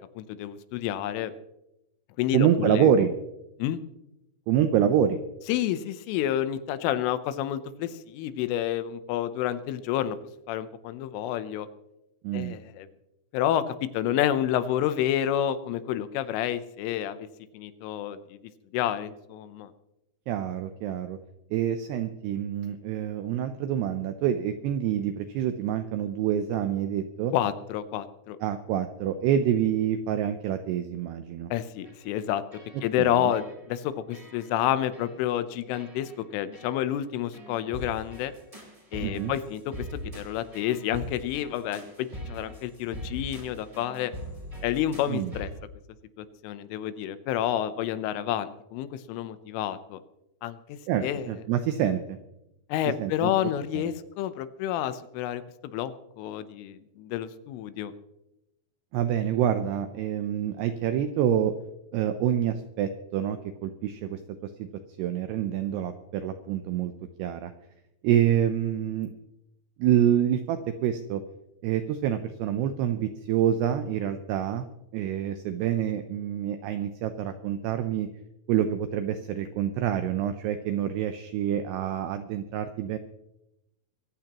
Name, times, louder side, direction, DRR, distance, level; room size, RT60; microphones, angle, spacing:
voice 1, 0.2-1.3 2.2-2.9 3.6-3.8 5.5-10.2 10.5-11.7 12.3-12.9 13.3-17.3 17.5-18.4 18.7-19.7 27.3-28.4 31.5-32.4 32.8-38.3 38.9-39.7 40.0-44.1 44.6-45.5 46.2-50.0 50.4-51.3 52.7-57.9, left 11 dB, 90° left, 12 dB, 3.4 m, -29 dB
voice 2, 2.3-3.1 4.5-5.2 12.2-12.6 20.3-21.2 21.5-27.3 28.4-31.5 33.0-33.3 39.0-39.4 45.1-45.3 50.9-52.2 53.0-53.3 58.9-61.5 61.9-64.7 65.0-66.9 67.2-67.5 68.0-69.1 69.8-71.2 71.6-74.7 74.9-78.1 78.5-83.0, right 10 dB, 85° right, 9 dB, 2.3 m, -27 dB
sound 1, 31.8-32.2 32.5-33.1 33.3-33.8 34.1-34.6 34.9-35.2 35.7-36.2 36.5-36.8 37.3-45.5, equal, 5° right, 3.7 m, -42 dB
24.0 x 14.5 x 3.0 m, 0.92 s
omnidirectional pair, 5.6 m